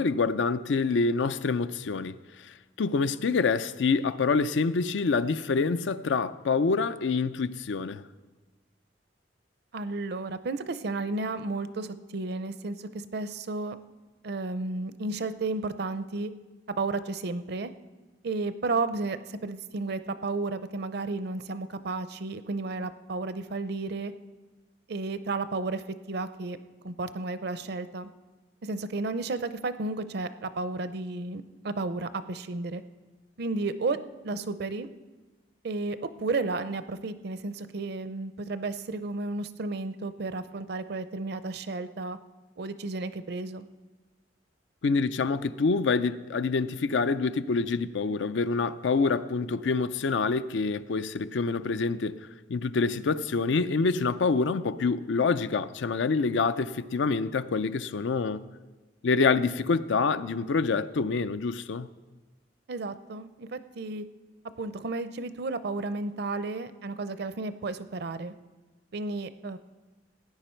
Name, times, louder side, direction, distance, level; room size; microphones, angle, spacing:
voice 1, 0.0-2.1 2.8-8.0 44.8-52.2 52.5-58.4 59.0-61.9, left 4 dB, 90° left, 0.5 m, -26 dB
voice 2, 9.7-13.8 14.2-16.3 16.8-17.7 18.2-24.1 24.9-25.8 26.1-26.6 26.8-28.1 28.6-32.8 33.4-34.0 34.2-34.9 35.6-42.2 42.6-43.7 62.7-64.0 64.6-68.3 68.9-69.6, right 3 dB, 60° right, 0.6 m, -32 dB
16.0 x 9.8 x 4.4 m
head